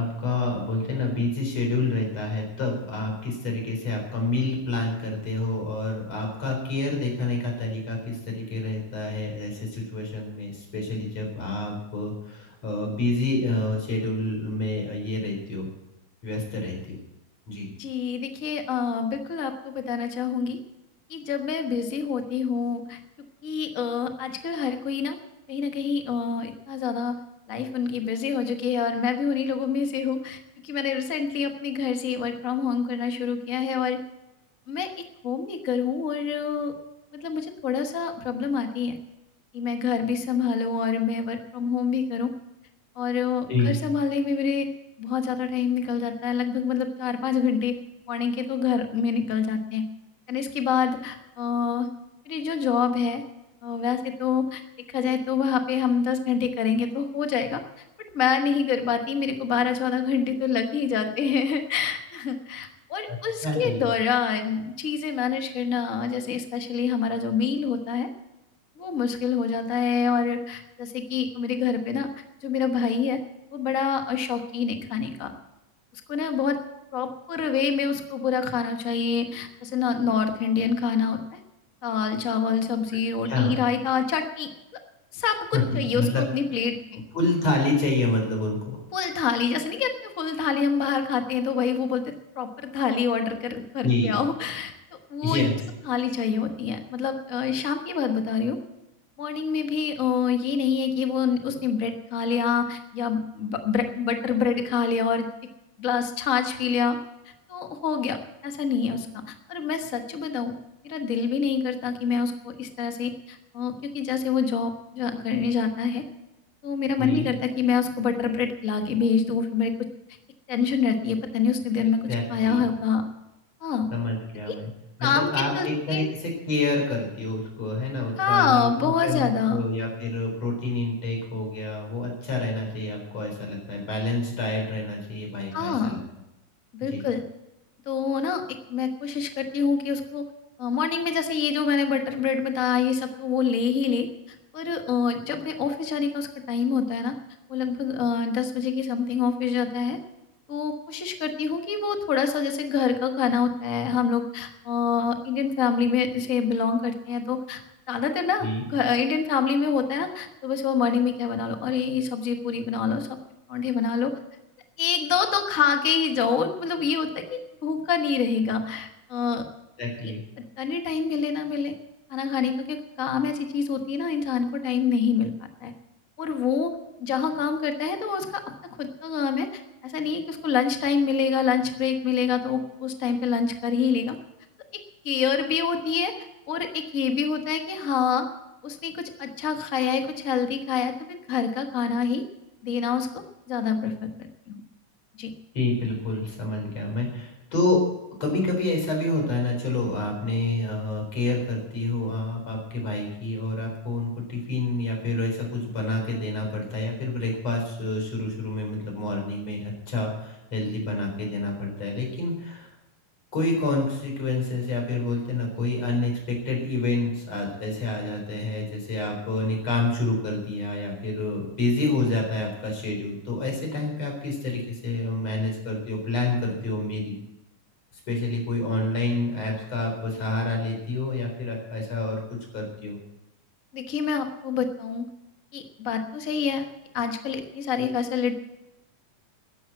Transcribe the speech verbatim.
आपका बोलते हैं ना बिज़ी शेड्यूल रहता है, तब आप किस तरीके से आपका मील प्लान करते हो और आपका केयर दिखाने का तरीका किस तरीके रहता है ऐसे सिचुएशन में, स्पेशली जब आप अ, बिज़ी अ, शेड्यूल में ये रहती हो, व्यस्त रहती हो? जी। जी, देखिए अ, बिल्कुल आपको बताना चाहूँगी कि जब मैं बिज़ी होती हूँ, क्योंकि अ, आजकल हर कोई ना कहीं न कहीं अ, इतना ज़्यादा लाइफ़ उनकी बिज़ी हो चुकी है और मैं भी उन्हीं लोगों में से हूँ, क्योंकि मैंने रिसेंटली अपने घर से वर्क फ्रॉम होम करना शुरू किया है और मैं एक होममेकर हूँ और अ, मतलब मुझे थोड़ा-सा प्रॉब्लम आती है कि मैं घर भी सँभालूँ और मैं वर्क फ्रॉम होम भी करूँ। और अ, घर जी। सँभालने में मेरे बहुत ज़्यादा टाइम निकल जाता है, लगभग मतलब चार पाँच घंटे मॉर्निंग के तो घर में निकल जाते हैं। एंड इसके बाद अ, मेरी जो जॉब है, अ, वैसे तो देखा जाए तो वहाँ पे हम दस घंटे करेंगे तो हो जाएगा, बट मैं नहीं कर पाती, मेरे को बारह चौदह घंटे तो लग ही जाते हैं। और अच्छा उसके जी। दौरान चीज़ें मैनेज करना, जैसे स्पेशली हमारा जो मील होता है, वो मुश्किल हो जाता है। और जैसे कि मेरे घर पे ना जो मेरा भाई है, वो बड़ा अ, शौकीन है खाने का। उसको ना बहुत प्रॉपर वे में उसको पूरा खाना चाहिए। जैसे नॉ नॉर्थ इंडियन खाना होता है, दाल, चावल, सब्ज़ी, अच्छा। रोटी, रायता, चटनी, मतलब सब कुछ चाहिए उसको मतलब अपनी प्लेट में। फुल थाली चाहिए मतलब उनको। फुल थाली, जैसे नहीं कहते फुल थाली हम बाहर खाते हैं तो वही वो बोलते हैं प्रॉपर थाली ऑर्डर कर करके जी। आओ। तो वो यस। उसको थाली चाहिए होती है। मतलब अ, शाम की बात बता रही हूँ। मॉर्निंग में भी अ, ये नहीं है कि वो उसने ब्रेड खा लिया या ब ब्रे बटर ब्रेड खा लिया और एक ग्लास छाछ पी लिया तो हो गया, ऐसा नहीं है उसका। और मैं सच बताऊँ, मेरा दिल भी नहीं करता कि मैं उसको इस तरह से, अ, क्योंकि जैसे वो जॉब जा करने जाता है, तो मेरा मन नहीं जी। करता कि मैं उसको बटर ब्रेड खिला के भेज दूँ, फिर मेरे को एक टेंशन रहती है, पता नहीं उसने दिन में कुछ खाया एग्ज़ैक्टली। होगा। हाँ, समझ गया क्योंकि मैं। मतलब काम के आप एक चलते। तरीके से केयर करती हो उसको, है ना? उसका हाँ, बहुत न्यूट्रिशंस ज़्यादा। या फिर प्रोटीन इंटेक हो गया, वो अच्छा रहना चाहिए आपको ऐसा लगता है। बैलेंस डाइट रहना चाहिए भाई का ऐसा हाँ, लगता है। जी। बिल्कुल। तो ना एक मैं कोशिश करती हूँ कि उसको अ, मॉर्निंग में जैसे ये जो मैंने बटर ब्रेड बताया ये सब तो वो ले ही ले, पर अ, जब मैं ऑफिस जाने का उसका टाइम होता है ना, वो लगभग अ, दस बजे की समथिंग ऑफिस जाता है, तो कोशिश करती हूँ कि वो थोड़ा सा जैसे घर का खाना होता है, हम लोग अ, इंडियन फैमिली में से बिलोंग करते हैं, तो ज़्यादातर ना जी। घ- इंडियन फैमिली में होता है ना, तो बस वो मॉर्निंग में क्या बना लो, अरे ये सब्जी पूरी बना लो, सब्जी पराठे बना लो, एक दो तो खा के ही जाओ, मतलब ये होता है कि भूखा नहीं रहेगा। अ, कि एग्ज़ैक्टली। पता नहीं टाइम मिले ना मिले खाना खाने का, क्योंकि काम ऐसी चीज़ होती है ना, इंसान को टाइम नहीं मिल पाता है। और वो जहाँ काम करता है तो वो उसका अपना खुद का काम है। ऐसा नहीं है कि उसको लंच टाइम मिलेगा, लंच ब्रेक मिलेगा तो वो उस टाइम पे लंच कर ही लेगा। तो एक केयर भी होती है और एक ये भी होता है कि हाँ, उसने कुछ अच्छा खाया है, कुछ हेल्दी खाया है, तो मैं घर का खाना ही देना उसको ज़्यादा प्रेफ़र करती हूँ। जी। जी, बिल्कुल समझ गया मैं। तो कभी-कभी ऐसा भी होता है ना, चलो आपने अ, केयर करती हो आप आपके भाई की और आपको उनको टिफ़िन या फिर ऐसा कुछ बना के देना पड़ता है या फिर ब्रेकफ़ास्ट शुरू-शुरू में मतलब मॉर्निंग में अच्छा हेल्दी बना के देना पड़ता है। लेकिन कोई कॉन्सिक्वेंसेस या फिर बोलते हैं ना कोई अनएक्सपेक्टेड इवेंट्स आ ऐसे आ जाते हैं, जैसे आपने काम शुरू कर दिया या फिर बिजी हो जाता है आपका शेड्यूल, तो ऐसे टाइम पे आप किस तरीके से मैनेज करती हो, प्लान करती हो मील? स्पेशली कोई ऑनलाइन ऐप्स का आप सहारा लेती हो या फिर ऐसा और कुछ करती हो? देखिए, मैं आपको बताऊँ कि बात तो सही है कि आजकल इतनी सारी फैसिलिटी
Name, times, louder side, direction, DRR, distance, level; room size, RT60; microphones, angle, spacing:
voice 1, 0.0-15.7 16.2-17.0 17.5-17.7 43.5-43.8 63.1-63.2 63.4-63.8 83.2-83.6 85.5-86.2 87.1-88.8 93.8-94.2 95.2-95.6 117.0-117.3 122.1-122.7 123.9-124.7 125.0-136.0 136.9-137.0 158.4-158.6 169.8-170.2 195.5-197.8 198.2-212.7 213.3-227.1 228.1-233.0, left 2 dB, 55° left, 2 dB, 5.1 m, -28 dB
voice 2, 17.8-20.6 21.1-23.0 23.4-25.2 25.5-27.2 27.5-34.0 34.7-34.9 35.2-36.7 37.1-39.0 39.5-42.3 43.0-44.7 45.0-47.7 48.1-49.9 50.3-51.9 52.3-53.2 53.6-54.6 54.9-57.6 58.1-68.1 68.8-72.1 72.4-73.2 73.5-75.3 76.1-76.6 76.9-81.2 81.8-84.5 85.1-87.0 88.9-92.0 92.4-94.7 95.1-95.4 95.9-98.6 99.2-105.3 105.8-107.0 107.5-108.2 108.4-110.5 110.8-116.0 116.6-119.7 120.5-122.0 122.3-123.0 123.6-123.9 124.5-124.6 125.0-126.0 128.2-129.6 135.5-136.0 136.7-137.2 137.9-138.4 138.7-140.3 140.6-144.1 144.5-147.1 147.5-150.0 150.5-157.6 157.9-163.1 163.5-164.1 164.8-169.4 170.4-171.7 172.1-175.3 175.6-175.7 176.2-176.7 177.0-184.2 184.7-186.1 186.5-188.3 188.6-192.2 192.6-194.1 194.5-194.6 195.2-195.3 233.7-235.0 235.5-236.7 236.9-238.4, left 6 dB, 80° left, 6 dB, 0.7 m, -26 dB
14.0 x 10.5 x 7.7 m, 0.94 s
omnidirectional pair, 3.6 m